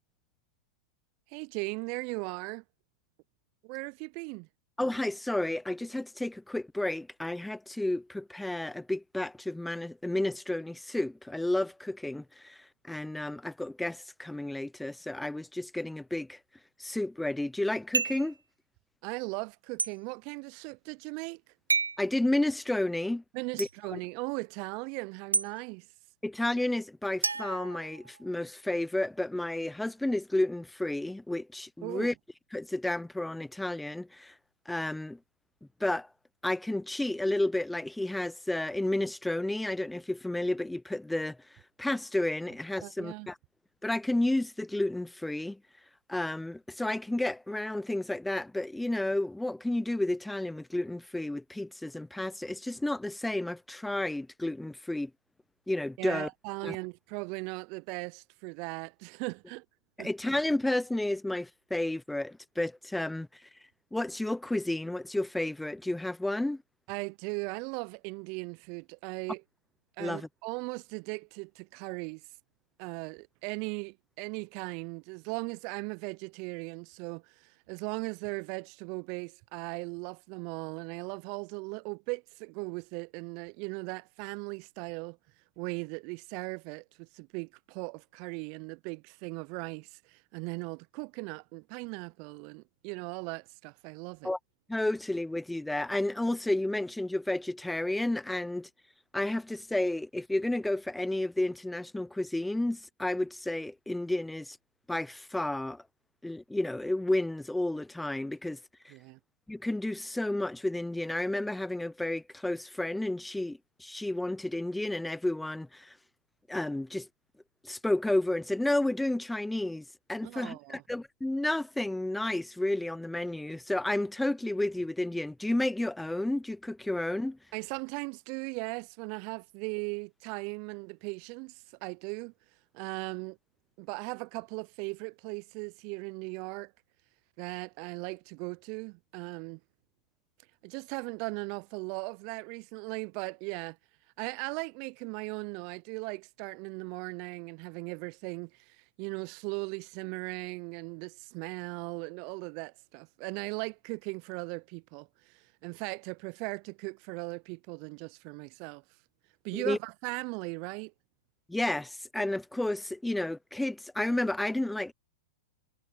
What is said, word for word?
Hey Jane, there you are. Where have you been? Oh, hi, sorry. I just had to take a quick break. I had to prepare a big batch of man minestrone soup. I love cooking, and um, I've got guests coming later, so I was just getting a big soup ready. Do you like cooking? I love cooking. What kind of soup did you make? I did minestrone. The Minestrone. Oh, Italian. How nice. Italian is by far my f- most favorite, but my husband is gluten free, which Oh, really puts a damper on Italian. Um, but I can cheat a little bit. Like he has uh, in minestrone. I don't know if you're familiar, but you put the pasta in. It has uh, some, yeah. but I can use the gluten free. Um, so I can get around things like that. But you know, what can you do with Italian with gluten free, with pizzas and pasta? It's just not the same. I've tried gluten free, you know, Yeah, dough. Italian's probably not the best for that. Italian personally is my favorite, but um, what's your cuisine? What's your favorite? Do you have one? I do. I love Indian food. I I'm Love it. almost addicted to curries. Uh, any any kind, as long as I'm a vegetarian. So as long as they're vegetable based, I love them all, and I love all the little bits that go with it, and the, you know that family style way that they serve it with the big pot of curry and the big thing of rice, and then all the coconut and pineapple and you know all that stuff. I love Oh, it. I'm totally with you there. And also, you mentioned you're vegetarian, and I have to say, if you're going to go for any of the international cuisines, I would say Indian is by far, you know, it wins all the time because Yeah. you can do so much with Indian. I remember having a very close friend, and she she wanted Indian, and everyone um, just spoke over and said, "No, we're doing Chinese." And for her, Oh. there was nothing nice really on the menu. So I'm totally with you with Indian. Do you make your own? Do you cook your own? I sometimes do, yes, when I have the time and the patience, I do. Um, but I have a couple of favorite places here in New York that I like to go to. Um, I just haven't done an awful lot of that recently, but yeah, I, I like making my own though. I do like starting in the morning and having everything, you know, slowly simmering and the smell and all of that stuff. And I like cooking for other people. In fact, I prefer to cook for other people than just for myself. But you Me, have a family, right? yes. And of course, you know, kids, I remember I didn't like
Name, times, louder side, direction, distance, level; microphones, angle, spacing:
voice 1, 1.3-2.6 3.6-4.5 19.0-21.4 23.3-25.9 31.8-32.1 42.8-43.3 56.0-59.6 60.0-60.1 66.9-69.4 70.0-72.2 72.8-85.2 85.6-94.3 108.9-109.2 120.2-120.8 127.5-131.5 131.8-132.3 132.7-133.4 133.8-136.7 137.4-139.6 140.6-143.8 144.2-158.8 159.4-160.9, right 32 dB, 45° right, 0.6 m, -38 dB
voice 2, 4.8-16.4 16.8-18.4 22.0-23.2 23.6-24.0 26.2-32.1 32.5-34.3 34.7-35.2 35.8-36.1 36.4-41.4 41.8-43.4 43.8-45.6 46.1-55.1 55.7-56.3 56.6-56.8 60.0-63.5 63.9-66.6 70.0-70.3 94.2-94.4 94.7-98.7 99.1-104.6 104.9-105.8 106.2-108.6 108.8-108.9 109.5-115.9 116.5-117.1 117.6-127.4 159.5-159.8 161.5-164.9, left 1 dB, 5° left, 0.6 m, -31 dB
sound 1, 17.9-18.3 19.8-19.9 21.7-22.0 23.6-23.7 25.3-25.5 27.2-28.3, right 4 dB, 85° right, 0.4 m, -30 dB
hypercardioid pair, 100°, 0 cm